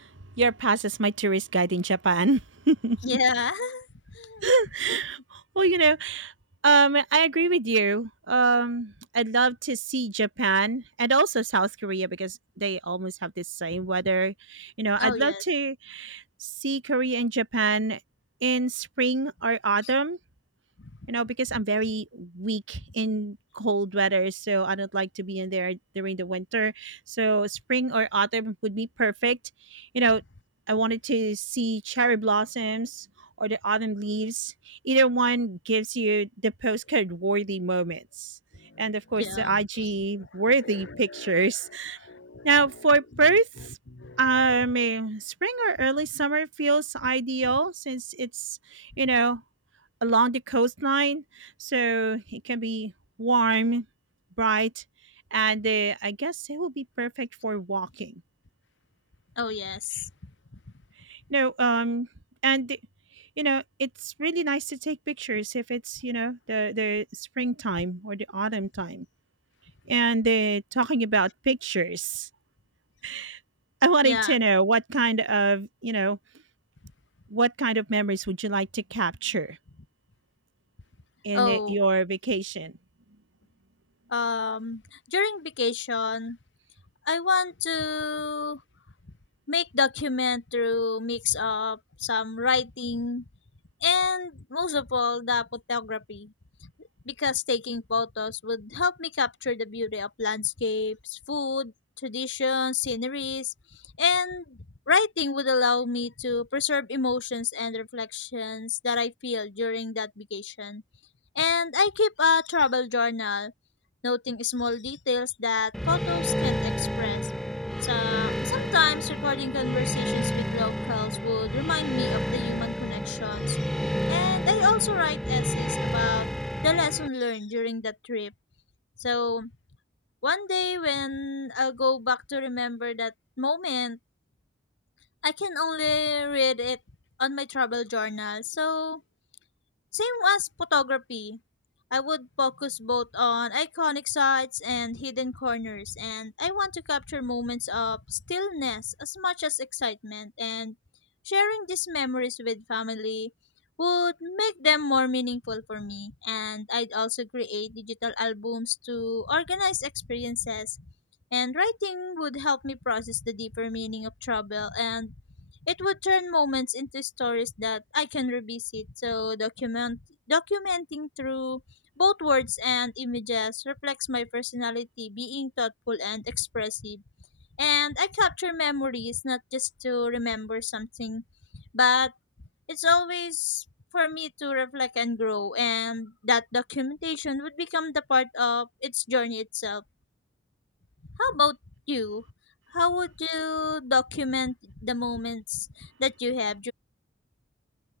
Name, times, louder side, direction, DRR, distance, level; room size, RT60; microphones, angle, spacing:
voice 1, 0.4-2.4 2.7-3.2 4.4-6.3 6.6-18.0 18.4-20.2 21.1-29.4 29.7-30.2 30.7-33.1 33.4-38.3 38.8-42.0 42.4-43.5 44.2-49.4 50.0-52.9 53.2-53.8 54.4-54.8 55.3-58.1 61.1-62.1 62.4-62.8 63.4-69.1 69.9-72.3 73.0-73.4 73.8-76.2 77.3-79.6 81.2-82.7, right 3 dB, 85° right, 2.3 m, -25 dB
voice 2, 3.0-3.9 4.1-4.4 15.0-15.4 38.7-38.9 39.1-39.9 40.6-41.5 42.0-42.5 43.9-44.2 59.4-60.0 74.0-74.3 81.3-81.8 84.1-84.8 85.1-86.4 87.1-88.6 89.5-93.2 93.8-96.3 96.6-96.7 97.1-101.7 102.0-103.5 104.0-104.6 104.9-110.8 111.3-113.5 114.0-117.3 117.8-123.6 124.1-126.3 126.6-128.3 129.0-129.5 130.2-134.0 135.2-136.8 137.2-139.0 139.9-141.4 141.9-150.7 151.3-153.3 153.8-160.7 161.3-165.1 165.7-170.0 170.3-171.6 172.0-177.0 177.6-181.2 181.7-182.1 182.7-183.6 183.9-189.8 191.2-191.6 191.9-192.2 192.7-194.5 194.8-196.7, left 4 dB, 75° left, 1.2 m, -27 dB
sound 1, 115.7-127.1, equal, ahead, 0.3 m, -30 dB
open air
head